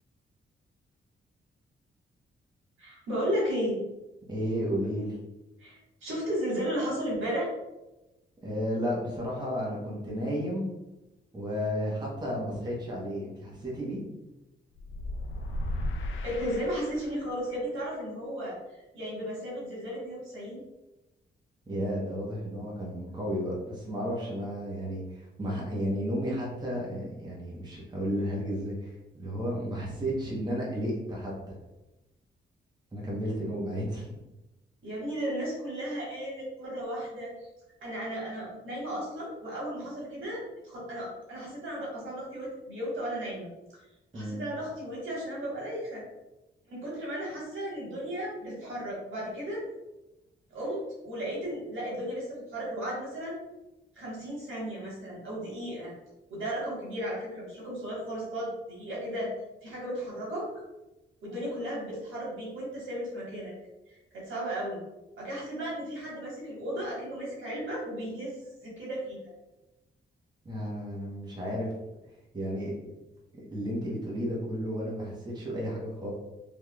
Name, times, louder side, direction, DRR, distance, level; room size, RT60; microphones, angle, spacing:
voice 1, 2.8-3.8 5.6-7.5 16.2-18.6 18.9-20.6 34.8-37.3 37.8-43.5 44.1-46.0 46.7-49.7 50.5-53.4 53.9-55.9 56.3-59.3 59.6-60.6 61.2-63.5 64.1-64.8 65.2-68.4 68.6-69.3, equal, 85° right, -5 dB, 1.4 m, -34 dB
voice 2, 4.3-5.1 8.4-10.7 11.3-14.0 21.7-31.3 32.9-34.1 44.1-44.4 70.4-71.7 72.3-72.7 73.3-76.1, equal, 20° right, -5 dB, 0.9 m, -33 dB
sound 1, 14.8-17.4, left 1 dB, 85° left, 0.4 m, -35 dB
3.5 x 3.0 x 2.3 m, 0.98 s
wide cardioid pair, 130°, 20 cm